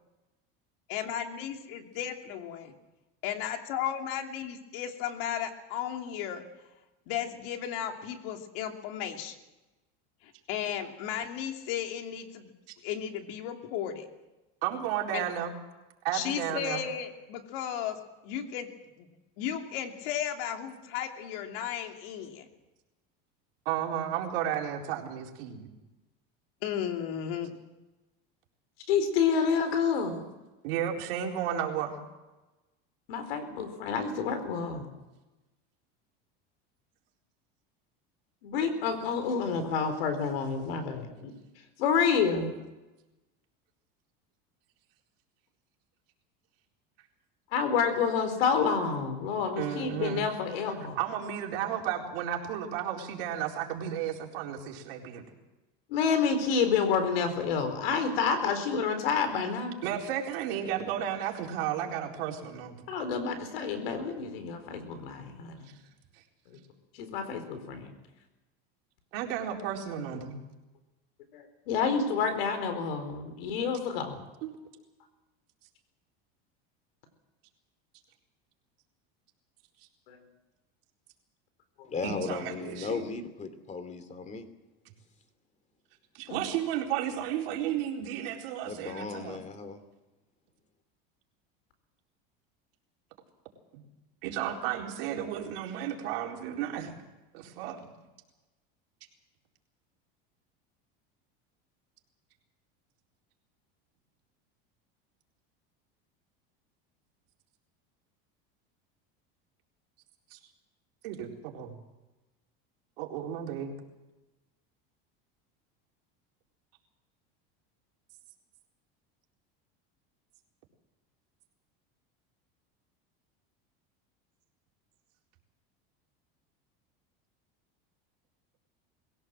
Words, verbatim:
and my niece is definitely one. And I told my niece, it's somebody on here that's giving out people's information. And my niece said it needs to, it need to be reported. I'm going down there. She down said there. Because you can you can tell by who typing your name in. Uh-huh. I'm gonna go down there and talk to Miss Key. Mm-hmm. She still there, good. Yep, she ain't going nowhere. My Facebook friend, I used to work with her. Brief, oh, oh, I'm gonna call first one on his, my bad. For real. I worked with her so long. Lord, Miss Key been there forever. I'm gonna meet her. I hope I, when I pull up, I hope she down there so I can beat her ass in front of the Section eight building. Man, Miss Key been working there forever. I ain't thought, I thought she would have retired by now. Matter of fact, I ain't even got to go down there. I can call. I got a personal number. I was about to say, baby, let me see your Facebook line. She's my Facebook friend. I got her personal number. Yeah, I used to work down there with her years ago. That hoe don't even know me to put the police on me. What she putting the police on you for? You ain't even did that to her. Said that to her. Bitch, all the thing you said there wasn't no money problems. It's not. The fuck? Uh-oh. Uh-oh, my bad.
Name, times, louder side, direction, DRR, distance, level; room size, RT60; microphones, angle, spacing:
voice 1, 0.9-2.7 3.2-6.4 7.1-9.4 10.2-12.5 12.8-14.0 15.1-15.2 16.1-18.0 18.2-18.7 19.0-19.1 19.4-22.5 26.6-27.5, left 9 dB, 70° left, 4 dB, 3.0 m, -35 dB
voice 2, 14.6-15.5 16.0-16.8 23.7-25.7 30.6-32.0 49.6-50.3 51.0-55.2 59.8-62.9 69.1-70.4 74.4-74.6 82.0-83.0 86.1-89.4 93.7-93.8 94.2-96.9 97.3-97.9 110.3-110.4 111.0-111.8 113.0-113.7, right 10 dB, 75° right, 0 dB, 4.3 m, -33 dB
voice 3, 28.9-30.3 33.1-34.9 38.4-41.3 41.8-42.5 47.5-51.0 55.9-59.7 62.9-65.8 66.5-66.6 67.0-67.9 71.3-74.2 80.1-80.2 86.3-86.4, left 6 dB, 85° left, 9 dB, 4.4 m, -29 dB
voice 4, 81.9-84.5 88.6-89.8, left 4 dB, 25° left, 10 dB, 2.7 m, -36 dB
21.5 x 17.0 x 7.7 m, 1.1 s
supercardioid pair, 120°, 29 cm